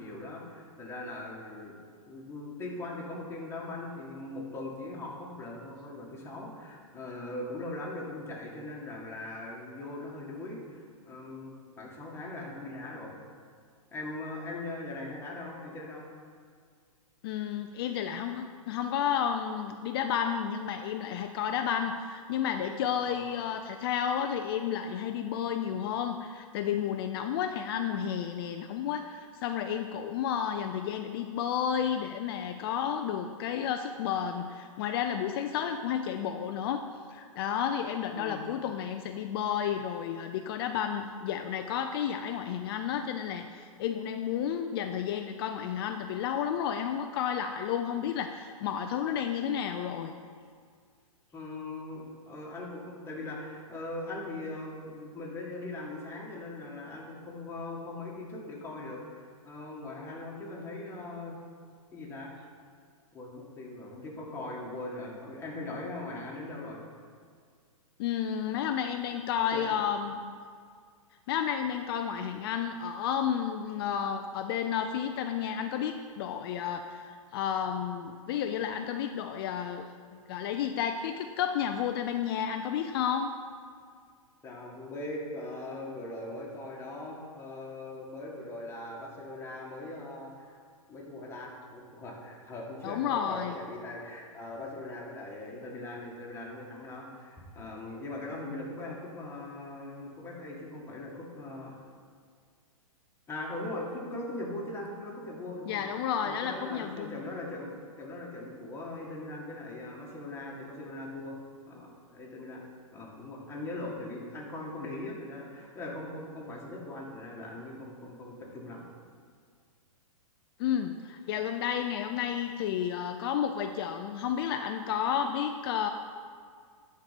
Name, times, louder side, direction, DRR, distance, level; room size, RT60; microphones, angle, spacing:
voice 1, 0.0-1.8 2.1-13.2 13.9-16.0 23.0-23.3 38.2-38.4 51.3-61.4 61.9-62.3 63.1-66.8 69.5-69.8 84.4-90.6 90.9-101.7 103.3-105.8 106.2-107.7 108.0-111.4 111.7-112.6 112.9-118.8, left 2 dB, 15° left, -3 dB, 1.8 m, -40 dB
voice 2, 17.2-50.2 68.0-70.2 71.3-79.9 80.3-83.3 92.8-93.5 105.7-107.2 120.6-125.9, left 8 dB, 45° left, 6 dB, 0.4 m, -31 dB
10.5 x 4.4 x 5.2 m, 2.1 s
hypercardioid pair, 120°, 18 cm